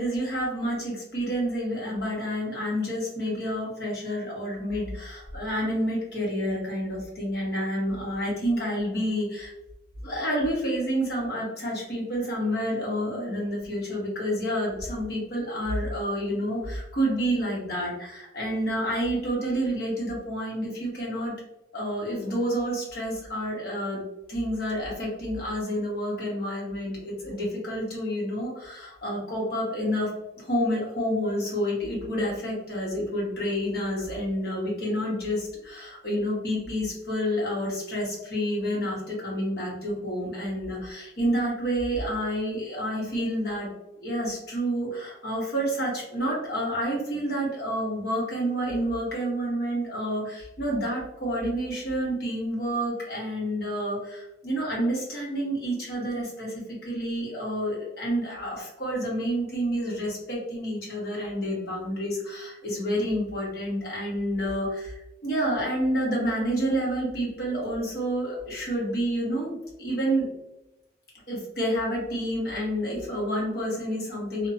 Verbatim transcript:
Because you have much experience, uh, but I'm I'm just maybe a fresher or mid. I'm in mid career kind of thing, and I'm uh, I think I'll be I'll be facing some uh, such people somewhere uh, in the future, because yeah, some people are uh, you know could be like that, and uh, I totally relate to the point. If you cannot, uh, if those all stress are uh, things are affecting us in the work environment, it's difficult to you know uh, cope up in the home at home also. It, it would affect us, it would drain us, and uh, we cannot just you know be peaceful or stress free even after coming back to home. And uh, in that way, i i feel that yes, true, uh, for such not uh, I feel that uh, work and in work environment, uh, you know that coordination, teamwork, and uh, you know understanding each other specifically, uh, and of course the main thing is respecting each other and their boundaries is very important. And uh, yeah, and uh, the manager level people also should be, you know even if they have a team, and if uh, one person is something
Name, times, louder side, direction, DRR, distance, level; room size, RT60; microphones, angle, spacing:
voice 1, 0.0-9.5 10.0-21.3 21.7-24.0 24.3-30.1 30.4-43.7 44.0-56.5 56.8-70.3 71.3-74.5, equal, 55° left, -4 dB, 1.0 m, -29 dB
2.7 x 2.2 x 2.6 m, 0.90 s
head